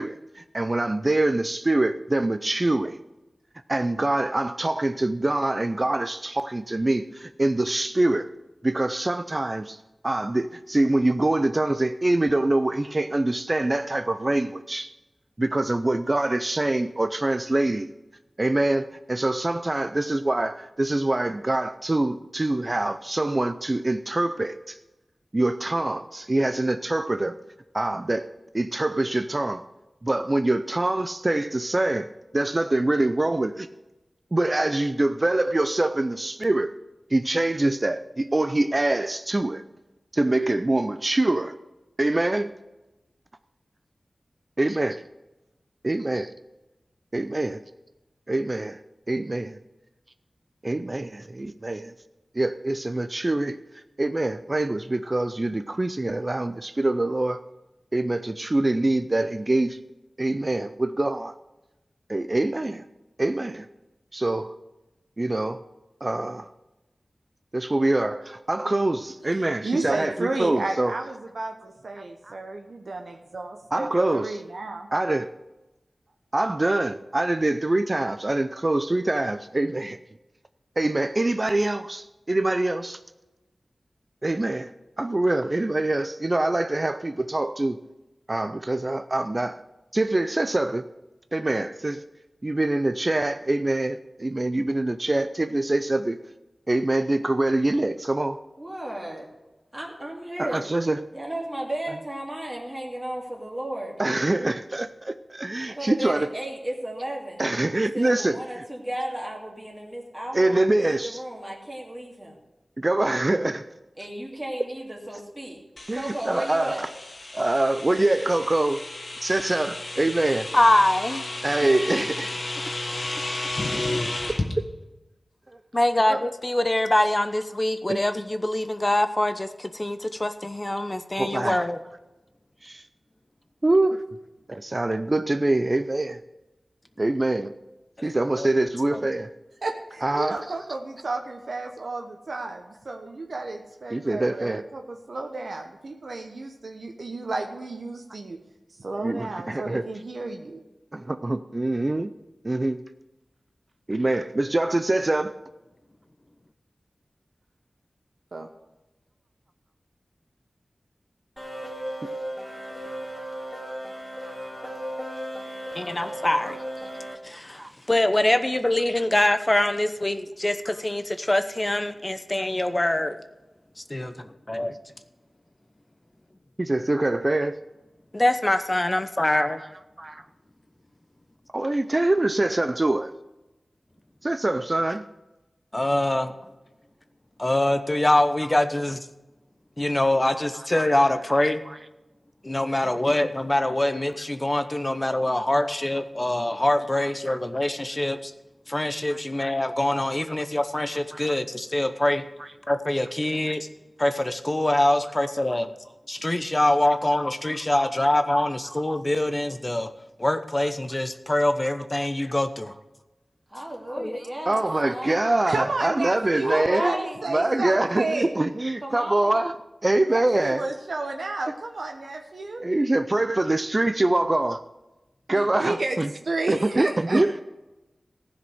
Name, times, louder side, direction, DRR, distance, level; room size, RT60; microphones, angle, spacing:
voice 1, 0.0-3.0 3.7-8.3 8.6-9.8 10.0-14.9 15.4-17.9 18.4-24.8 25.3-27.3 27.7-28.3 28.5-29.6 30.0-32.1 32.3-33.7 34.3-36.7 37.1-39.6 40.1-41.5 42.0-42.5 44.6-45.0 45.8-46.3 47.1-47.6 48.3-48.8 49.1-49.6 50.6-51.9 52.4-53.6 54.0-57.4 57.9-59.8 60.2-61.3 62.1-62.8 63.2-63.7 64.1-64.5 65.2-65.6 66.0-66.5 67.5-71.0 72.3-72.4 73.7-74.4 74.9-75.3 76.3-80.0 80.8-83.0 84.2-84.7 85.0-87.8 88.3-89.6 89.9-90.8 91.3-92.0 92.4-96.2 96.7-98.4 100.4-101.0 101.9-102.0 104.0-106.3 107.4-108.4 110.3-111.2 112.8-113.7 115.9-116.9 117.3-118.8 119.2-120.5 121.4-122.3 127.9-128.0 131.2-131.7 132.6-132.8 133.6-134.0 134.5-136.2 137.0-137.5 138.0-139.3 140.0-140.5 142.3-142.4 143.9-144.6 149.0-149.8 150.9-152.1 152.4-152.8 153.9-155.4 164.3-164.4 165.8-165.9 166.4-166.5 167.6-167.7 170.7-170.8 176.6-177.5 179.3-179.4 180.0-180.2 181.5-183.1 184.2-185.0 191.3-191.4 193.2-193.3 195.7-195.8 199.1-199.2 200.3-200.4 201.1-201.2 202.4-202.5 207.5-207.6 213.9-214.0 214.5-217.0 217.3-220.8 221.4-221.5 222.6-224.6 225.3-226.1 226.5-227.4, right 2 dB, 35° right, 10 dB, 0.5 m, -24 dB
voice 2, 69.4-74.9 126.1-126.2 139.6-148.4 148.8-150.6 158.3-158.5 215.5-218.3 220.0-222.7 225.3-227.4, right 3 dB, 75° right, 3 dB, 1.0 m, -32 dB
voice 3, 98.6-99.3 99.7-100.7 101.1-104.0 105.7-112.4 114.0-115.6 115.9-116.9 186.1-186.3 213.5-215.3 216.4-217.2 218.8-219.4, right 1 dB, 15° right, -3 dB, 2.5 m, -34 dB
sound 1, 115.8-124.5, left 2 dB, 60° left, 1.6 m, -32 dB
voice 4, 120.5-121.2 122.8-123.3 123.9-124.0 125.7-131.8 138.0-138.5 138.9-139.0 165.7-166.6 167.2-173.2 173.9-174.7 178.1-179.6 185.7-186.3 187.4-189.0 189.8-191.6 192.4-198.3 198.7-202.2 202.7-203.7 204.0-205.7 206.1-209.9 210.2-212.7 214.0-214.2, left 1 dB, 25° left, 9 dB, 0.9 m, -24 dB
sound 2, 161.4-167.1, equal, 10° left, 2.6 m, -35 dB
15.0 x 5.1 x 7.9 m, 1.0 s
wide cardioid pair, 60°, 0 cm